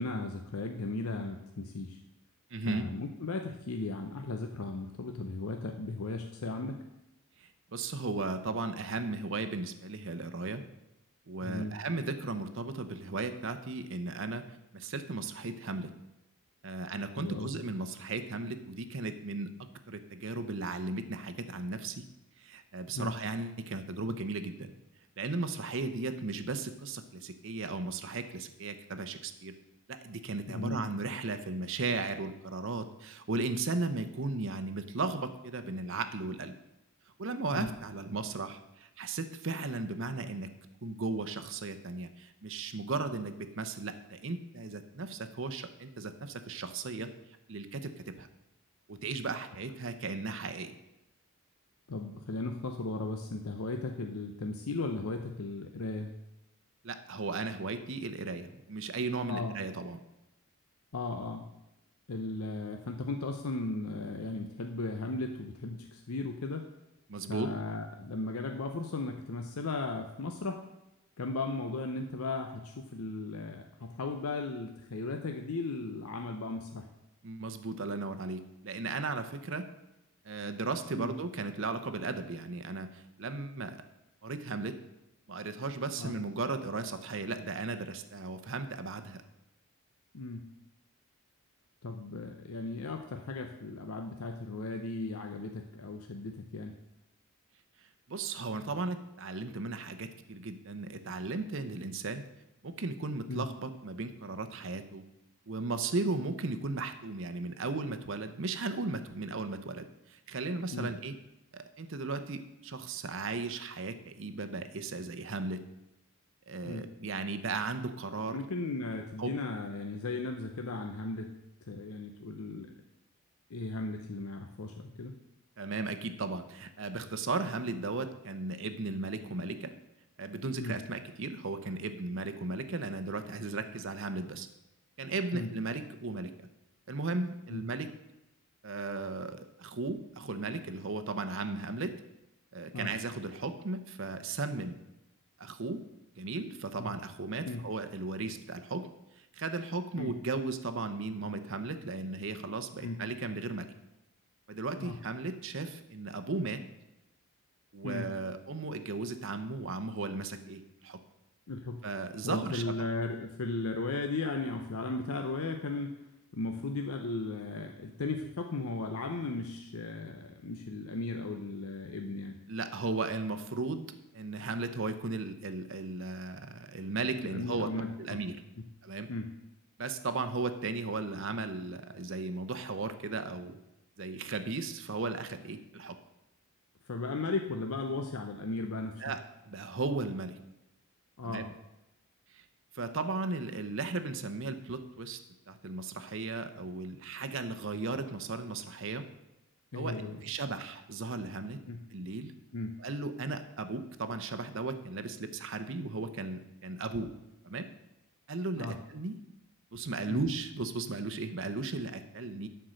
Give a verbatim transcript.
لنا ذكريات جميلة ما بتتنسيش. اهم. فممكن بقى تحكي لي عن أحلى ذكرى مرتبطة بهواياتك بهواية شخصية عندك؟ بُص، هو طبعًا أهم هواية بالنسبة لي هي القراية، جميل. وأهم ذكرى مرتبطة بالهواية بتاعتي إن أنا مثلت مسرحية هاملت. آآ، أنا كنت حلو أوي. جزء من مسرحية هاملت، ودي كانت من أكتر التجارب اللي علمتني حاجات عن نفسي. آآ، إمم. بصراحة يعني كانت تجربة جميلة جدًا، لأن المسرحية ديّة مش بس قصة كلاسيكية أو مسرحية كلاسيكية كتبها شكسبير، لأ دي كانت عبارة جميل. عن رحلة في المشاعر والقرارات، والإنسان لمّا يكون يعني متلخبط كده بين العقل والقلب. ولمّا وقفت إمم. على المسرح، حسّيت فعلًا بمعنى إنّك تكون جوّه شخصية تانية، مش مجرّد إنّك بتمثّل، لأ ده أنت ذات نَفْسك هو الش أنت ذات نَفْسك الشخصية اللي الكاتب كاتبها، وتعيش بقى حكايتها كإنّها حقيقية. طب خلّينا نخطوة لورا بس، أنت هوايتك التمثيل والّا هوايتك القراية؟ لأ، هو أنا هوايتي القراية، مش أي نوع من القراية آه. طبعًا. آه، آه. ال فأنت كنت أصلًا آه، يعني بتحب هاملت وبتحب شكسبير وكده، مضبوط. فلمّا جالك بقى فرصة إنك تمثّلها في مسرح، كان بقى الموضوع إن أنت بقى هتشوف ال هتحوّل بقى ال تخيلاتك دي لعمل بقى مسرحي. مضبوط، الله ينوّر عليك. لإن أنا على فكرة آآ دراستي إمم. برضه كانت ليها علاقة بالأدب، يعني أنا لمّا قريت هاملت ما قريتهاش بس من آه. مجرّد قراية سطحية، لأ ده أنا درستها وفهمت أبعادها. إمم. طب يعني إيه أكتر حاجة في الأبعاد بتاعة الرواية دي عجبتك أو شدّتك يعني؟ بُص، هو أنا طبعًا اتعلّمت منها حاجات كتير جدًا، اتعلّمت إن الإنسان ممكن يكون إمم. متلخبط ما بين قرارات حياته، ومصيره ممكن يكون محتوم، يعني من أول ما اتولد مش هنقول مت من أول ما اتولد، خلّينا مثلًا إمم. إيه، أ أنت دلوقتي شخص عايش حياة كئيبة بائسة زي هاملت، آآ إمم. يعني بقى عنده قرار ممكن هو تدّينا يعني زي نبذة كده عن هاملت، يعني تقول إيه هاملت اللي ما يعرفهاش أو كده؟ تمام أكيد طبعًا. آآ باختصار هاملت دوّة كان ابن الملك وملكة، آآ بدون ذكر إمم. أسماء كتير، هو كان ابن ملك وملكة، لأن أنا دلوقتي عايز أركّز على هاملت بس. كان ابن إمم. لملك وملكة. المهم إمم. الملك آآ أخوه، أخو الملك اللي هو طبعًا عم هاملت، آآ كان عايز آه. ياخد الحكم، فسمِّم أخوه جميل، فطبعًا إمم. أخوه مات، إمم. فهو الوريث بتاع الحكم. خد الحكم إمم. واتجوّز طبعًا مين، مامة هاملت، لإن هي خلاص بقت إمم. ملكة من غير ملك. فدلوقتي آه. هاملت شاف إن أبوه مات إمم. وأمه اتجوّزت عمه، وعمه هو اللي مسك إيه، الحكم. الحكم. هو فظهر في ال شغف في الرواية دي يعني أو في العالم بتاع الرواية كان المفروض يبقى ال التاني في الحكم هو العم مش مش الأمير أو الابن يعني. لأ، هو المفروض إن هاملت هو يكون ال ال ال الملك، لإن الأمير هو أو طبعًا الملك آه. الأمير، إمم. تمام؟ إمم. بس طبعًا هو التاني هو اللي عمل زي موضوع حوار كده أو زي خبيث، فهو اللي أخد إيه، الحكم. فبقى مَلِك والّا بقى الوصي على الأمير بقى نفسه؟ لأ، بقى هو الملك، تمام؟ آه. فطبعًا ال اللي إحنا بنسميها الplot twist بتاعة المسرحية أو الحاجة اللي غيّرت مسار المسرحية، إيه هو إن هو في بقى؟ شبح ظهر لهاملت إمم. بالليل إمم. وقال له: "أنا أبوك." طبعًا الشبح دوّة كان لابس لبس حربي وهو كان كان أبوه، تمام؟ قال له: "اللي آه. قتلني" بُص ما إمم. قالوش بُص، بُص ما قالوش إيه، ما قالوش اللي قتلني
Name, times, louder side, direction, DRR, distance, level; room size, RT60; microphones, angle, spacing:
voice 1, 0.0-2.0 2.6-6.8 11.4-11.7 17.2-17.5 22.9-23.1 30.5-30.8 37.5-37.7 51.9-56.1 59.3-59.5 60.9-61.4 62.1-66.7 67.3-70.6 71.2-76.9 81.0-81.1 86.0-86.1 90.1-90.5 91.8-96.8 103.3-103.5 110.7-110.9 116.6-116.8 118.3-121.3 121.7-122.7 123.5-125.1 130.6-130.8 135.3-135.5 137.5-137.6 142.7-142.9 146.8-146.9 147.4-147.6 150.0-150.2 152.8-153.0 154.8-155.0 157.8-158.1 161.5-161.8 162.2-166.0 166.3-172.4 177.2-178.2 179.1-179.3 186.9-189.0 191.2-191.5 199.7-200.2 201.7-201.8 202.5-202.7 208.5-208.8 210.1-210.2, left 3 dB, 85° left, 5 dB, 0.7 m, -36 dB
voice 2, 2.5-2.9 7.4-10.6 11.3-14.4 14.7-15.9 16.6-22.0 22.4-24.7 25.2-29.5 29.9-36.5 37.2-40.5 40.8-47.1 47.5-48.3 48.9-50.7 56.8-60.0 67.1-67.5 77.2-79.7 80.2-83.8 84.2-84.7 85.3-89.2 98.1-102.2 102.6-105.1 105.5-111.1 111.5-115.6 116.5-118.4 119.2-119.3 125.6-129.7 130.2-134.5 135.0-136.3 136.9-137.9 138.6-142.0 142.5-144.8 145.4-145.8 146.2-148.9 149.3-153.7 154.5-156.6 157.7-161.0 161.8-162.7 172.5-177.7 178.0-178.4 178.8-179.1 179.8-183.6 184.0-186.0 189.0-190.4 191.2-191.4 192.3-192.4 192.7-195.2 195.5-199.1 199.7-201.6 201.9-202.3 202.8-207.1 207.4-207.7 208.3-209.2 209.7-212.5, right 3 dB, 60° right, 8 dB, 0.7 m, -36 dB
11.5 x 4.7 x 6.4 m, 0.91 s
head